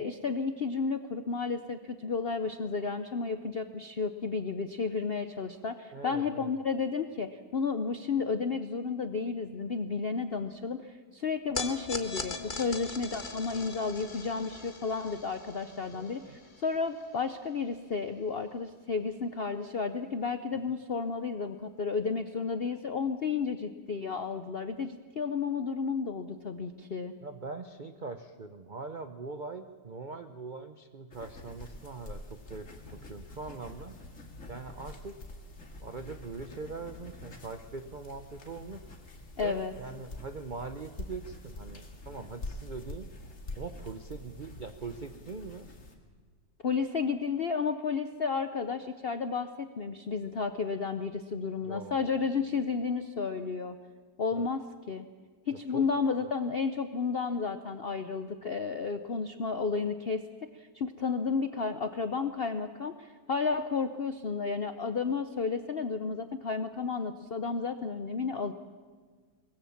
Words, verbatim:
İşte bir iki cümle kurup maalesef kötü bir olay başınıza gelmiş ama yapacak bir şey yok gibi gibi çevirmeye çalıştılar. Ben hep Evet. onlara dedim ki bunu bu şimdi ödemek zorunda değiliz dedim. Bir bilene danışalım. Sürekli bana şey dedi. Bu sözleşmede ama imzalı yapacağım bir şey yok falan dedi arkadaşlardan biri. Sonra başka birisi, bu arkadaş sevgilisinin kardeşi var. Dedi ki belki de bunu sormalıyız avukatlara. Ödemek zorunda değilse. Onu deyince ciddiye aldılar. Bir de ciddiye alınmama durumum da oldu tabii ki. Ya ben şeyi karşılıyorum. Hala bu olay normal bir olaymış gibi karşılanmasına hala çok tereddüt bakıyorum. Şu anlamda yani artık araca böyle şeyler yazılmış. Yani takip etme muhabbeti olmuş. Evet. Yani hadi maliyeti geçsin. Hani tamam hadi siz ödeyin. Ama polise gidip, ya polise gidiyor mu? Polise gidildi ama polise arkadaş içeride bahsetmemiş bizi takip eden birisi durumuna. Tamam. Sadece aracın çizildiğini söylüyor. Olmaz ki. Hiç Çok bundan zaten en çok bundan zaten ayrıldık. Ee, konuşma olayını kestik. Çünkü tanıdığım bir kay- akrabam kaymakam. Hala korkuyorsun da yani adama söylesene durumu zaten kaymakama anlatıyorsun. Adam zaten önlemini al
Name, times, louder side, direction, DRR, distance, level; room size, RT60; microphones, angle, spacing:
voice 1, 0.0-27.1 39.4-39.7 46.6-53.8 54.2-55.1 55.5-60.2 60.5-68.5, left 5 dB, 65° left, 9 dB, 0.6 m, -32 dB
voice 2, 5.9-6.6 15.7-16.4 27.2-33.9 34.5-35.2 35.8-38.8 39.4-43.1 43.6-45.7 51.6-52.4 54.3-54.5 55.7-55.9 56.2-56.3, right 4 dB, 60° right, 8 dB, 0.5 m, -42 dB
sound 1, 11.5-17.9, left 3 dB, 30° left, 1.4 m, -41 dB
sound 2, 31.1-45.9, left 2 dB, 45° left, 2.4 m, -46 dB
23.5 x 20.0 x 7.2 m, 1.5 s
omnidirectional pair, 2.0 m